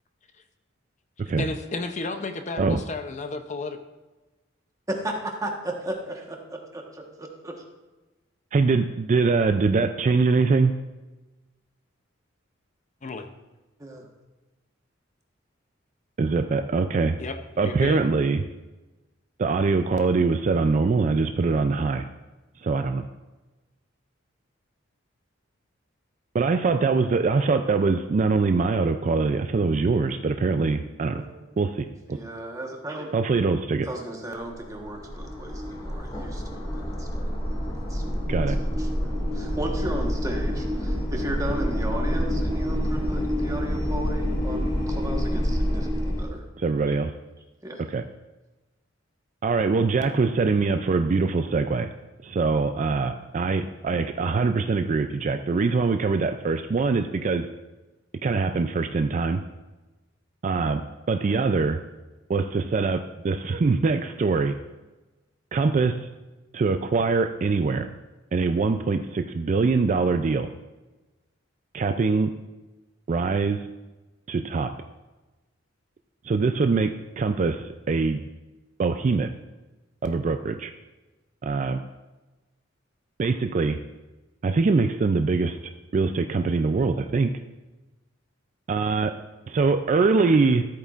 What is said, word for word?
Okay. And if and if you don't make it back, oh. we'll start another political. Hey, did did uh, did that change anything? Totally. Yeah. Is that bad? Okay. Yep. Apparently, the audio quality was set on normal, and I just put it on high, so I don't know. But I thought that was the, I thought that was not only my audio quality, I thought that was yours, but apparently, I don't know. We'll see. We'll yeah, as a penalty. Hopefully you don't stick it. I was going to say, I don't think it works both ways anymore. It used to, but it's, it's Got it. Once you're on stage, if you're down in the audience and you improve the, the audio quality on Clubhouse, it gets significantly better. Is everybody else? Yeah. Okay. All right. Well, Jack was setting me up for a beautiful segue. So uh, I, I one hundred percent agree with you, Jack. The reason why we covered that first, one, is because it kind of happened first in time. Uh, but the other was to set up this next story. Compass to acquire Anywhere in a one point six billion dollars deal, capping rise to top. So this would make Compass a behemoth of a brokerage. Uh, basically, I think it makes them the biggest real estate company in the world, I think. Uh, so early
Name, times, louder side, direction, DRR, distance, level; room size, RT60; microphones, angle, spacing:
voice 1, 1.4-3.8 13.0-13.2 17.2-18.0, left 3 dB, 35° left, 7 dB, 0.6 m, -32 dB
voice 2, 4.9-7.6 13.8-14.0 31.0-31.5 32.1-33.1 33.8-37.2 37.9-46.4 47.6-47.9, right 1 dB, 15° right, 1 dB, 1.2 m, -35 dB
voice 3, 8.5-10.7 16.2-17.2 17.6-18.4 19.4-22.0 22.6-23.1 26.3-31.2 31.6-31.9 33.1-33.9 38.3-38.6 46.6-47.1 47.9-48.0 49.4-51.9 52.2-57.5 58.2-59.4 60.4-60.8 61.1-61.8 62.3-63.0 63.2-64.5 65.5-66.1 66.5-67.9 68.3-70.5 71.7-72.3 73.1-73.7 74.3-74.7 76.2-78.2 78.8-79.3 80.0-80.7 81.4-81.8 83.2-83.8 84.4-85.6 85.9-87.3 88.7-89.1 89.5-90.7, right 4 dB, 40° right, 8 dB, 0.3 m, -23 dB
sound 1, 34.5-46.2, equal, 20° left, 1.9 m, -27 dB
13.5 x 8.2 x 2.5 m, 1.1 s
head